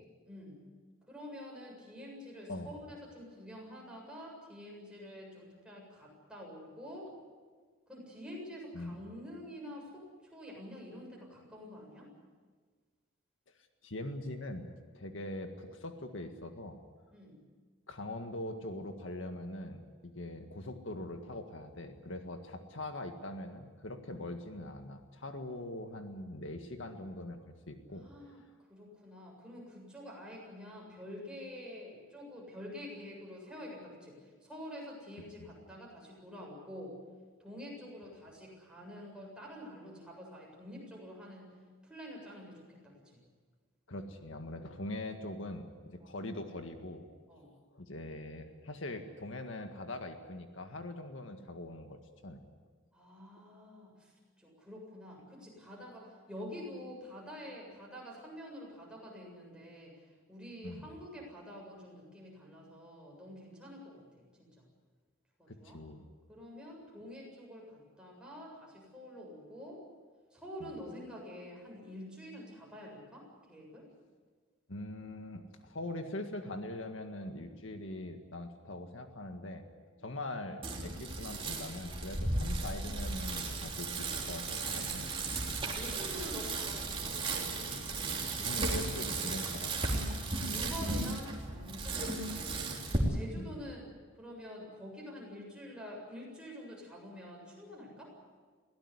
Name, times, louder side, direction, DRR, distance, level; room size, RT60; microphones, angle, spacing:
voice 1, 0.2-0.6 1.1-7.1 7.9-10.1 10.3-12.1 17.1-17.4 27.9-28.4 28.7-34.2 34.4-36.9 37.4-41.5 41.8-43.2 46.0-46.2 47.3-47.5 52.9-54.1 54.4-59.9 60.3-64.3 64.6-64.7 65.4-65.8 66.3-69.8 70.3-73.8 79.9-80.1 85.7-87.7 90.4-92.6 92.9-93.9 94.1-98.1, equal, 5° right, -2 dB, 7.4 m, -47 dB
voice 2, 13.8-14.7 14.9-16.8 17.9-27.4 27.7-28.1 35.4-35.5 43.9-47.1 47.7-52.4 60.6-60.9 65.5-66.1 70.6-70.8 74.7-79.6 80.0-85.1 88.5-90.0 93.3-93.6, left 1 dB, 80° left, 6 dB, 1.8 m, -42 dB
Bicycle, 80.6-93.0, right 3 dB, 25° right, 3.4 m, -35 dB
22.5 x 17.0 x 9.8 m, 1.5 s
head